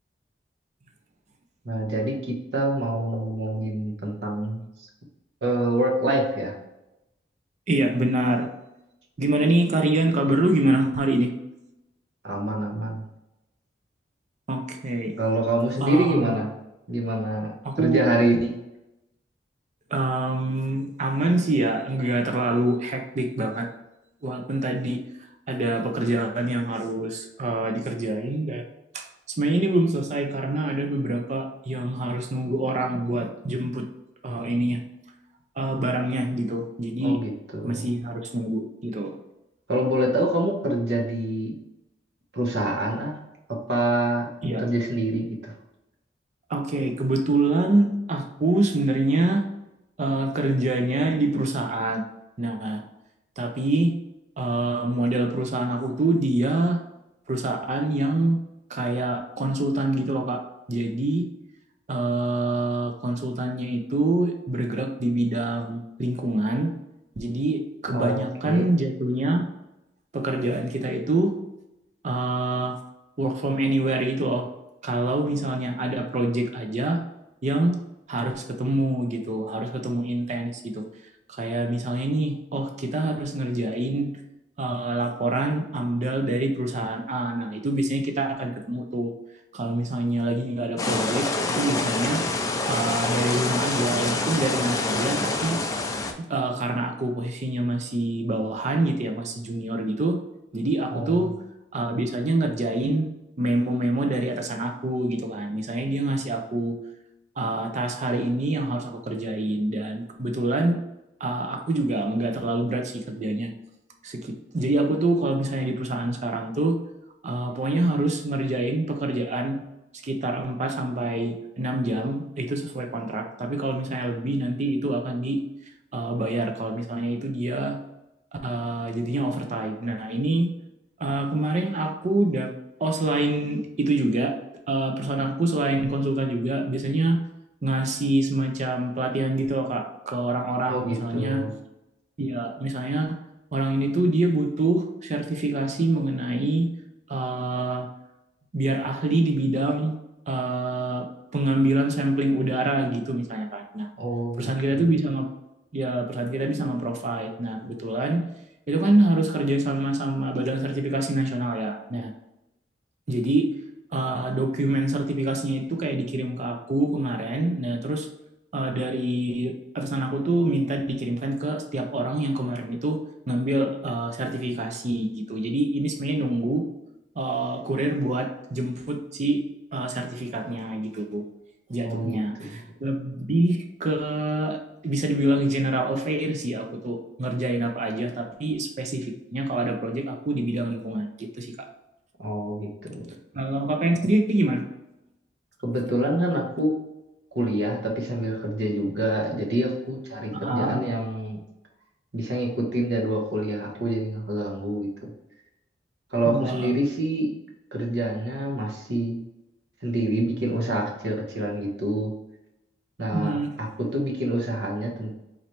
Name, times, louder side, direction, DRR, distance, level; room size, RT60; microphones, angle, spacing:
voice 1, 1.6-4.6 5.4-6.5 12.2-13.0 15.2-16.5 16.9-18.5 37.0-37.8 39.7-41.5 42.3-43.2 43.7-44.3 44.6-45.5 67.9-68.7 100.9-101.2 140.7-141.5 154.0-154.9 181.8-182.6 192.2-193.1 195.6-196.7 197.3-201.4 202.1-205.1 206.1-207.3 207.7-209.2 209.8-212.1 213.0-213.7 213.9-215.2, right 1 dB, 70° right, 0 dB, 0.9 m, -26 dB
voice 2, 7.7-8.5 9.2-11.3 14.5-15.1 15.8-16.4 17.6-18.0 19.9-23.7 24.2-25.0 25.5-28.6 28.9-33.9 34.2-34.8 35.6-37.2 37.6-39.1 44.4-44.6 46.5-49.5 50.0-52.0 52.4-52.8 53.4-53.9 54.4-56.8 57.3-58.4 58.7-60.4 60.7-61.3 61.9-66.7 67.2-69.4 70.1-71.4 72.0-72.8 73.2-74.5 74.8-77.0 77.4-77.8 78.1-80.8 81.3-84.2 84.6-89.1 89.5-92.3 92.7-95.6 96.2-100.2 100.5-101.4 101.7-106.8 107.4-110.8 111.2-113.5 114.0-116.8 117.2-119.6 120.0-125.4 125.9-127.8 128.4-130.5 131.0-132.5 132.8-134.4 134.7-137.2 137.6-141.5 142.2-143.2 143.5-146.7 147.1-147.9 148.5-150.0 150.3-151.1 151.3-153.9 154.4-155.3 155.7-158.2 158.7-162.1 163.1-163.5 163.9-168.1 168.5-173.0 173.3-176.6 177.2-179.4 179.7-181.2 181.7-191.5 193.3-194.6 200.3-200.8 206.2-206.7 213.1-213.6, right 2 dB, 40° right, 4 dB, 0.5 m, -26 dB
sound 1, 90.8-96.1, left 2 dB, 20° left, 0.3 m, -26 dB
3.9 x 3.1 x 2.9 m, 0.90 s
head